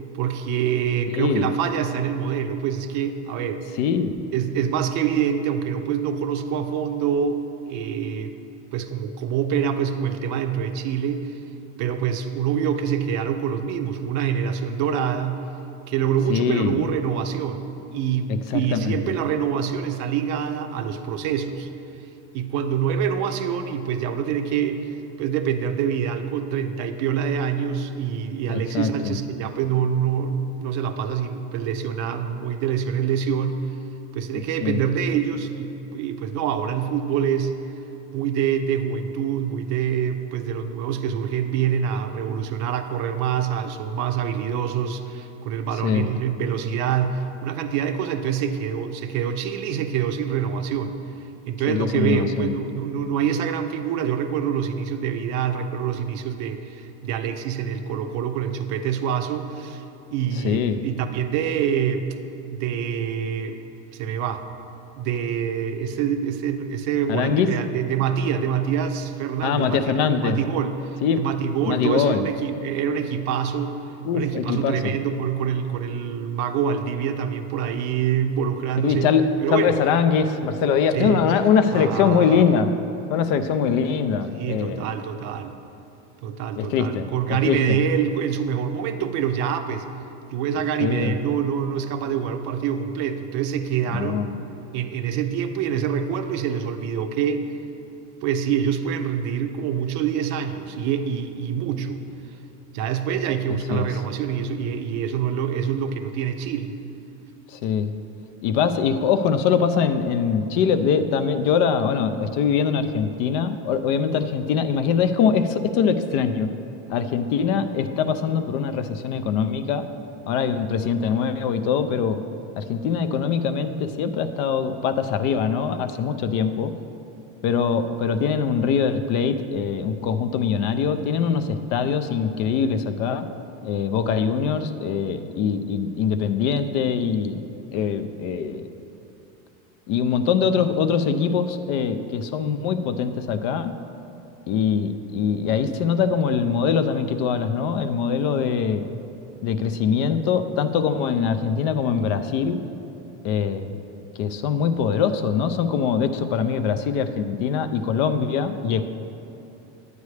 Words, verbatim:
porque creo que la Sí, falla está en el modelo, pues es que, a ver, sí, es, es más que evidente, aunque no, pues, no conozco a fondo, eh, pues como, cómo opera pues como el tema dentro de Chile, pero pues uno vio que se quedaron con los mismos, hubo una generación dorada que logró mucho, pero no hubo sí, renovación. Y, y siempre la exactamente. renovación está ligada a los procesos. Y cuando no hay renovación, y pues ya uno tiene que pues, depender de Vidal con treinta y piola de años, y, y Alexis Exacto. Sánchez que ya pues no, no, no se la pasa sin pues, lesionar, muy de lesión en lesión, pues tiene que depender Sí, de ellos. Y, y, pues no, ahora el fútbol es muy de, de juventud, muy de, pues, de los nuevos que surgen, vienen a revolucionar, a correr más, a- son más habilidosos con el balón en, sí, en velocidad, una cantidad de cosas. Entonces se quedó, se quedó Chile y se quedó sin renovación. Entonces lo sigo que sin veo, pues no, renovación. no- no- no hay esa gran figura. Yo recuerdo los inicios de Vidal, recuerdo los inicios de, de Alexis en el Colo Colo con el Chupete Suazo, y, y Sí, también de, de, se me va, de este, este, este volante Aranguis. de, de- de Matías, de Matías Ah, Fernández, de, Matías Mati, de Fernández. Matigol, de Sí, Matigol, todo eso era un, Matigol. equi- era un equipazo, un Uf, equipazo equipazo. tremendo con, con el, con el mago Valdivia también por ahí Sí, involucrándose, Char- pero bueno, Charles Aranguis, Marcelo Díaz. Era sí, una, una selección muy linda. Fue una selección muy linda. sí, Eh, total, total, total, es total. triste, Con es Gary triste. Medel en su mejor momento, pero ya, pues, tú ves a Gary Medel, Sí, no, no, no es capaz de jugar un partido completo. Entonces se quedaron no. en, en ese tiempo y en ese recuerdo, y se les olvidó que, pues, si ellos pueden rendir como mucho diez años y, y, y mucho, ya después ya hay que buscar Así la es. renovación, y eso, y, y eso, no es lo, eso es lo que no tiene Chile. Sí. Y pasa, y ojo, no solo pasa en, en Chile, de- también yo ahora, bueno, estoy viviendo en Argentina. O- Obviamente Argentina, imagínate, es como, esto, esto es lo extraño. Argentina está pasando por una recesión económica. Ahora hay un presidente nuevo y todo, pero Argentina económicamente siempre ha estado patas arriba, ¿no? Hace mucho tiempo. Pero, pero tienen un River Plate, eh, un conjunto millonario, tienen unos estadios increíbles acá, eh, Boca Juniors, eh, y, y Independiente, y, eh, eh, y un montón de otros, otros equipos eh, que son muy potentes acá. Y, y ahí se nota como el modelo también que tú hablas, ¿no? El modelo de, de crecimiento, tanto como en Argentina como en Brasil, eh, que son muy poderosos, ¿no? Son como, de hecho, para mí Brasil y Argentina y Colombia y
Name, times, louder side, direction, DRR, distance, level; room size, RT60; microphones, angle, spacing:
voice 1, 0.1-3.6 4.3-7.4 7.6-8.3 8.7-11.4 11.8-15.4 15.9-17.6 17.9-21.7 22.3-24.9 25.2-33.6 34.1-37.5 38.1-50.9 51.5-59.8 60.1-62.1 62.5-63.6 63.9-64.4 65.0-70.0 70.2-73.8 74.1-79.1 79.4-79.8 80.9-82.5 84.3-85.5 86.2-89.9 90.3-94.3 94.7-97.4 98.2-102.0 102.7-106.7, right 8 dB, 50° right, 7 dB, 0.5 m, -25 dB
voice 2, 1.1-1.5 3.8-4.2 16.3-16.8 18.3-19.1 28.5-29.1 34.6-34.8 45.8-46.1 51.7-52.5 60.3-60.8 67.1-67.5 69.4-70.4 71.0-71.2 71.6-72.2 74.0-74.9 78.8-82.7 83.1-84.9 86.5-87.8 90.8-91.1 93.9-94.4 103.7-103.9 107.5-107.9 108.4-116.5 116.9-119.8 120.3-122.2 122.6-126.7 127.4-133.3 133.6-137.4 137.7-138.7 139.9-143.7 144.5-148.8 149.4-152.6 153.2-153.8 154.2-158.9, left 6 dB, 55° left, 10 dB, 0.5 m, -23 dB
9.4 x 9.4 x 3.2 m, 2.8 s
supercardioid pair, 145°, 36 cm